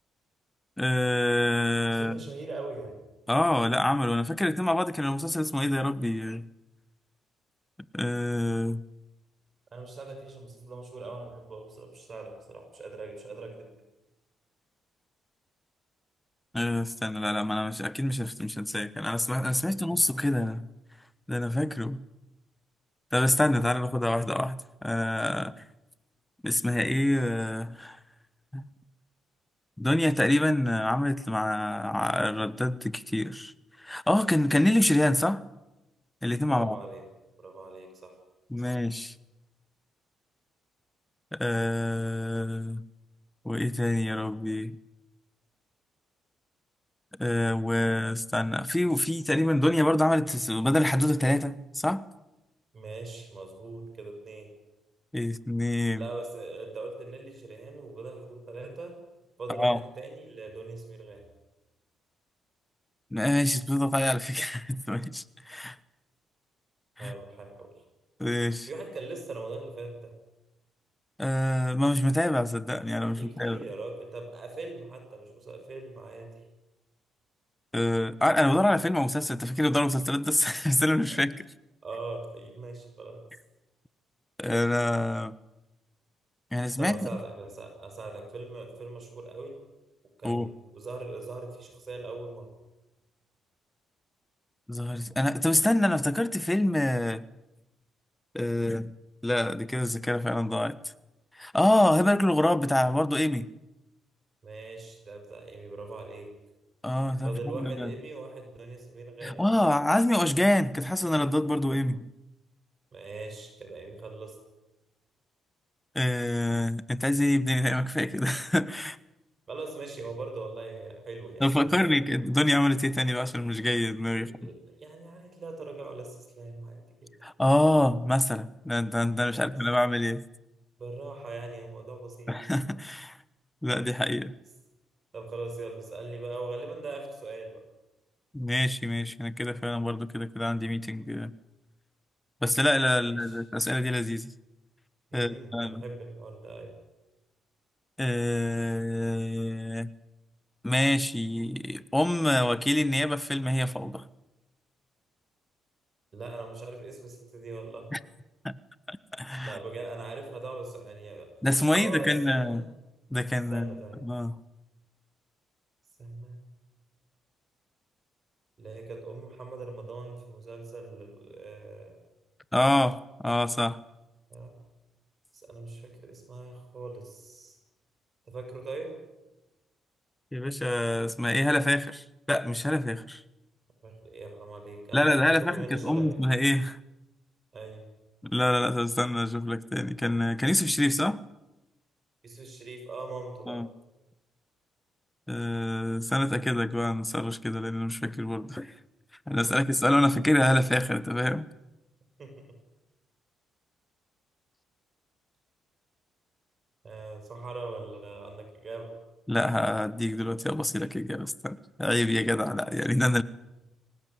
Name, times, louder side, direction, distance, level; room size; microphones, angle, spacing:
voice 1, 0.8-2.2 3.3-6.5 7.9-8.8 16.5-20.7 21.3-22.0 23.1-25.6 26.4-28.0 28.5-28.6 29.8-33.5 33.8-35.4 36.2-36.8 38.5-39.1 41.3-42.8 43.4-44.8 47.2-52.1 55.1-56.0 59.6-59.8 63.1-65.8 67.0-67.1 68.2-68.7 71.2-73.6 77.7-81.4 84.4-85.3 86.5-87.1 90.2-90.5 94.7-97.2 98.3-98.9 99.2-100.8 101.3-103.5 106.8-107.9 109.2-112.1 115.9-119.0 121.4-124.3 127.2-130.2 132.3-133.2 133.6-134.3 138.3-141.3 142.4-144.3 145.1-145.8 148.0-149.9 150.6-154.1 157.9-158.0 158.4-158.6 158.9-159.6 161.4-162.6 163.1-164.4 172.5-173.8 180.3-183.2 184.9-186.8 188.2-191.2 193.5-193.7 195.3-198.7 199.3-201.5 209.3-213.2, left 1 dB, 10° left, 1.2 m, -26 dB
voice 2, 1.9-3.0 9.7-13.7 19.6-20.0 36.5-37.0 37.4-38.1 38.6-38.8 52.7-54.5 56.0-59.0 59.4-61.3 67.0-67.8 68.7-70.2 73.2-76.3 81.1-81.2 81.8-83.2 86.8-89.6 90.2-92.5 104.4-106.3 107.2-109.8 112.9-114.4 119.5-121.9 124.2-127.1 129.3-129.8 130.8-132.4 135.1-137.6 143.0-143.4 145.1-146.8 156.1-157.9 159.4-161.3 161.7-162.6 163.5-164.0 166.0-166.4 168.6-172.0 174.3-174.6 175.3-177.6 178.3-178.9 183.8-186.2 187.5-187.9 192.2-193.6 199.5-199.6 202.2-202.3 206.8-208.9, right 3 dB, 40° right, 6.4 m, -41 dB
24.0 x 19.5 x 9.5 m
cardioid pair, 90°, 0 cm